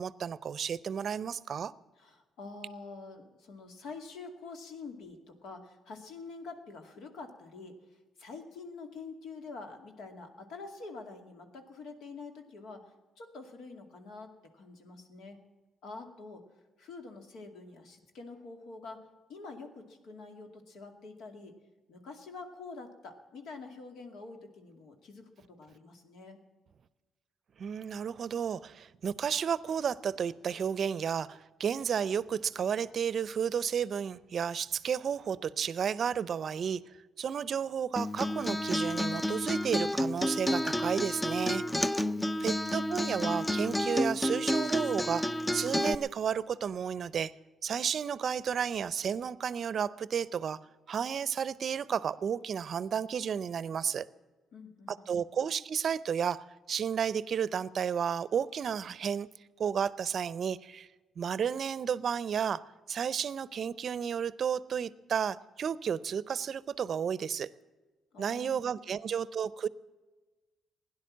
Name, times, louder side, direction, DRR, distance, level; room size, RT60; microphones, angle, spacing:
voice 1, 0.0-1.7 27.6-36.8 37.2-41.6 42.4-47.3 47.6-50.6 50.9-54.0 54.9-59.3 59.6-60.9 61.2-67.5 68.2-69.7, right 7 dB, 55° right, 19 dB, 0.5 m, -32 dB
voice 2, 2.0-12.9 13.2-15.4 15.8-16.4 16.8-21.5 21.9-26.4 42.0-42.7 54.5-55.1 68.1-69.1, left 4 dB, 80° left, 5 dB, 2.2 m, -47 dB
Acoustic guitar, 38.0-45.9, left 1 dB, 10° left, 0.5 m, -30 dB
16.5 x 10.5 x 7.3 m, 1.2 s
cardioid pair, 90°, 0 cm